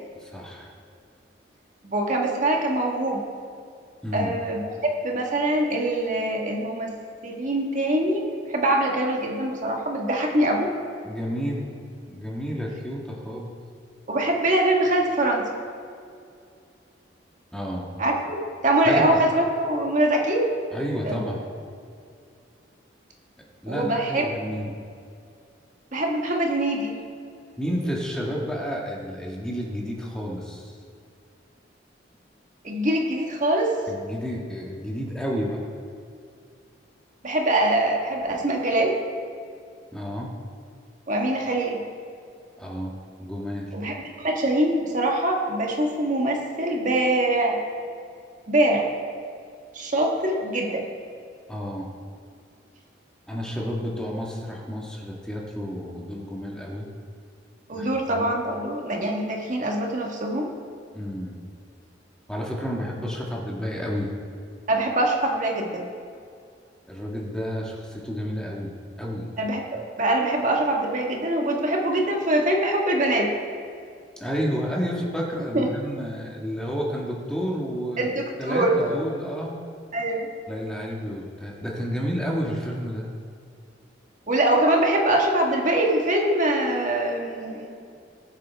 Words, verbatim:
صح. هو كان بس فعلًا كان موهوب. إمم. آآ باحب مثلًا ال الممثلين تاني، باحب عبلة كامل جدًا بصراحة، بتضحّكني أوي. جميل، جميلة كيوتة خالص. وباحب ليها فيلم خالتي فرنسا. آه. عارفه؟ بتاع منى أيوه. هو خالتي فرنسا ومنى زكي؟ أيوه آآ طبعًا. أ لأ ده وباحب هو جميل. باحب محمد هنيدي. مين في الشباب بقى ال الجيل الجديد خالص؟ الجيل الجديد خالص؟ الجدي الجديد أوي بقى. باحب آآ باحب أسماء جلال. آه. وأمينة خليل. آه، جُمال. وباحب محمد شاهين بصراحة باشوفه ممثل بارع، بارع، شاطر جدًا. آه. أنا الشباب بتوع مسرح مصر تياترو دول جُمال أوي. ودول باحبهم. طبعًا برضه ن يعني ناجحين أثبتوا نفسهم. إمم. وعلى فكرة أنا باحب أشرف عبد الباقي أوي. أنا باحب أشرف عبد الباقي جدًا. الراجل ده شخصيته جميلة أوي، أوي. أنا باحب ب أنا باحب أشرف عبد الباقي جدًا، وكنت باحبه جدًا في فيلم حُب البنات. أيوه، أيوه ش فاكرة لمّا كان اللي هو كان دكتور الدكتور. والتلاتة دول آه. أيوه. ليلى علوي وبتاع، ده كان جميل أوي في الفيلم ده. ولأ وكمان باحب أشرف عبد الباقي في فيلم آمم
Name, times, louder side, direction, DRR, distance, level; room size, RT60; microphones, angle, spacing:
voice 1, 0.1-0.7 4.0-4.4 11.0-11.7 12.1-13.5 17.5-17.9 18.8-19.1 20.7-21.4 23.6-24.7 27.6-30.7 33.9-35.6 39.9-40.3 42.6-43.7 51.5-51.9 53.3-56.9 57.7-57.9 60.9-61.4 62.3-64.1 66.9-69.3 74.2-78.1 78.4-79.5 80.5-83.1, equal, 5° left, -3 dB, 1.6 m, -30 dB
voice 2, 1.9-3.2 4.1-6.9 7.2-8.2 8.5-10.7 14.1-15.5 18.0-18.4 18.6-20.5 21.0-21.2 23.7-24.3 25.9-27.0 32.6-33.7 37.2-39.0 41.1-41.8 43.7-47.6 48.5-48.9 49.7-50.9 57.7-60.5 64.7-65.9 69.4-73.3 75.5-75.7 78.0-79.0 79.9-80.3 84.3-87.7, right 1 dB, 45° right, 0 dB, 1.5 m, -23 dB
19.5 x 8.0 x 3.5 m, 2.4 s
head